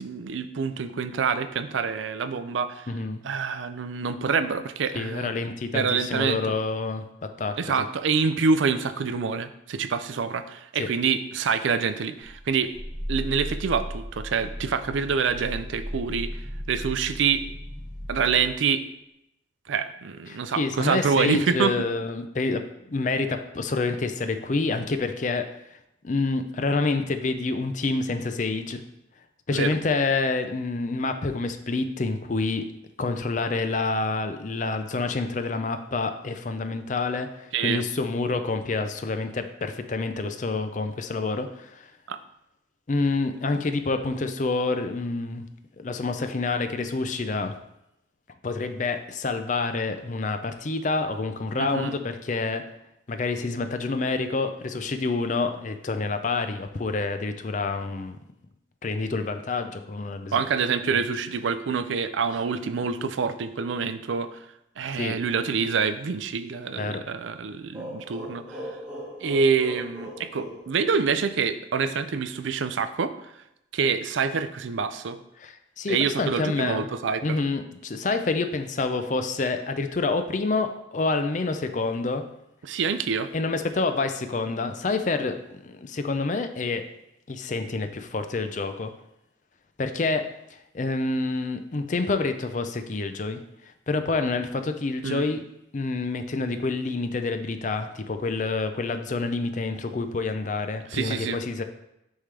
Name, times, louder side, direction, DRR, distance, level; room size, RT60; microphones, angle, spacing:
voice 1, 0.0-2.9 3.2-5.3 5.7-6.5 7.6-12.7 13.1-16.3 16.7-17.4 18.1-18.8 19.7-21.7 29.5-29.7 37.5-37.8 42.1-42.2 51.5-52.0 60.3-64.3 64.8-68.6 69.2-73.1 73.7-75.2 75.9-77.2 82.6-83.3 95.0-95.2 100.9-101.4, right 5 dB, 80° right, 11 dB, 0.4 m, -26 dB
voice 2, 2.9-3.2 4.9-7.0 7.4-7.9 10.8-10.9 20.3-25.5 26.0-28.8 29.5-32.7 33.0-41.9 42.9-45.5 45.8-47.6 48.4-52.6 53.1-58.2 58.8-60.4 60.9-61.0 65.0-65.2 66.8-67.0 75.4-76.9 77.2-82.2 83.3-86.9 87.3-88.9 89.8-93.4 93.9-95.4 95.7-101.6, left 3 dB, 40° left, 8 dB, 0.5 m, -28 dB
Growling, 12.2-18.6, equal, 20° left, 1.6 m, -36 dB
sound 1, 67.7-71.4, equal, 5° right, 1.3 m, -39 dB
9.7 x 3.7 x 3.3 m, 0.84 s
head